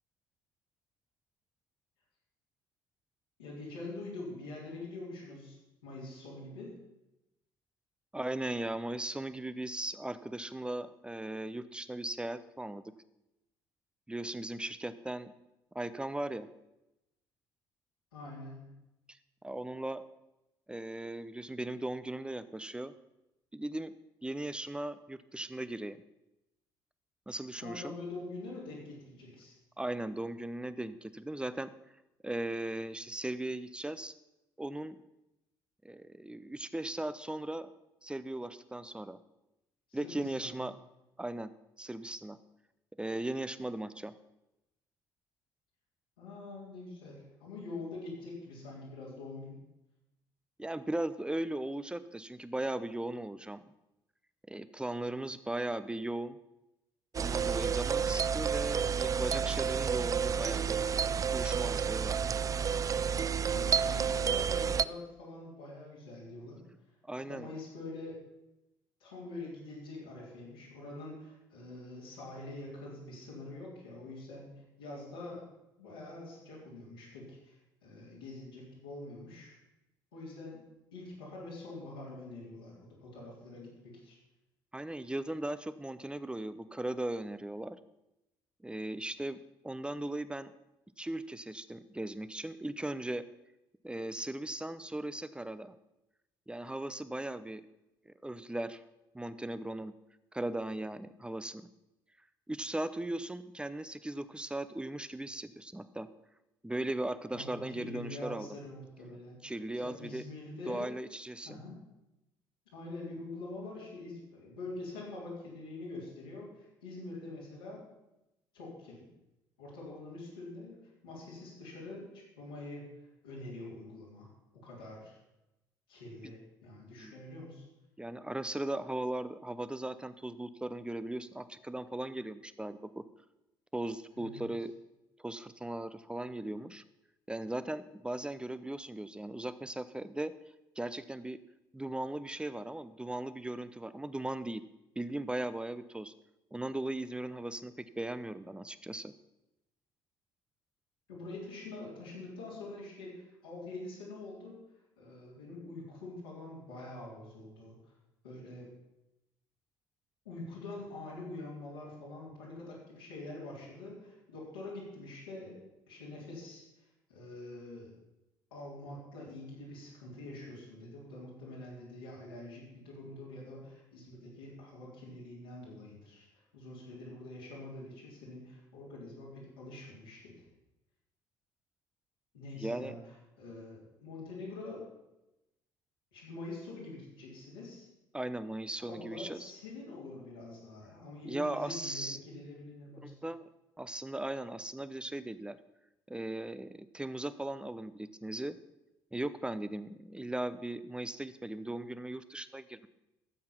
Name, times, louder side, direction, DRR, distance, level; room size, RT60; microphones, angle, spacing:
voice 1, 3.4-5.6 5.8-6.7 18.1-18.7 27.6-29.5 39.9-40.6 46.2-49.6 63.4-66.6 67.3-68.2 69.0-74.5 74.8-75.4 75.8-77.5 77.8-79.5 80.1-80.6 80.9-84.2 107.3-109.4 109.8-110.9 111.5-111.8 112.7-117.8 118.5-119.1 119.6-120.7 121.0-122.0 122.4-122.9 123.2-125.2 125.9-127.6 134.2-134.5 151.1-154.6 155.0-157.8 158.2-158.7 160.2-165.6 165.9-166.6 167.1-167.9 168.5-176.3 176.5-180.3 182.3-183.0 183.4-184.8 186.1-187.9 188.8-193.1, left 2 dB, 85° left, -7 dB, 3.8 m, -45 dB
voice 2, 8.1-12.8 14.1-15.3 15.7-16.5 19.4-20.0 20.7-22.9 23.5-23.9 24.2-26.0 27.3-27.9 29.8-31.7 32.2-34.1 34.6-35.0 35.8-37.7 38.0-39.2 39.9-40.8 41.2-41.5 41.8-42.4 43.0-44.1 50.6-53.6 54.5-56.4 57.2-60.8 61.3-62.2 67.1-67.5 84.7-87.8 88.6-90.5 91.0-93.2 93.8-95.7 96.5-97.6 98.2-98.8 99.1-99.9 100.3-101.7 102.5-106.1 106.6-108.6 109.4-110.2 110.7-111.6 126.2-126.3 127.0-127.2 128.0-133.0 133.7-134.7 135.2-136.8 137.3-140.3 140.8-141.4 141.7-144.6 145.0-146.1 146.5-149.1 182.6-182.9 188.1-189.5 191.3-192.2 193.0-193.4 193.8-195.6 196.1-198.6 199.1-202.9, right 1 dB, 10° right, 13 dB, 0.8 m, -38 dB
sound 1, 57.1-64.8, right 7 dB, 30° right, 0.4 m, -30 dB
13.0 x 7.7 x 5.9 m, 0.93 s
hypercardioid pair, 55°, 12 cm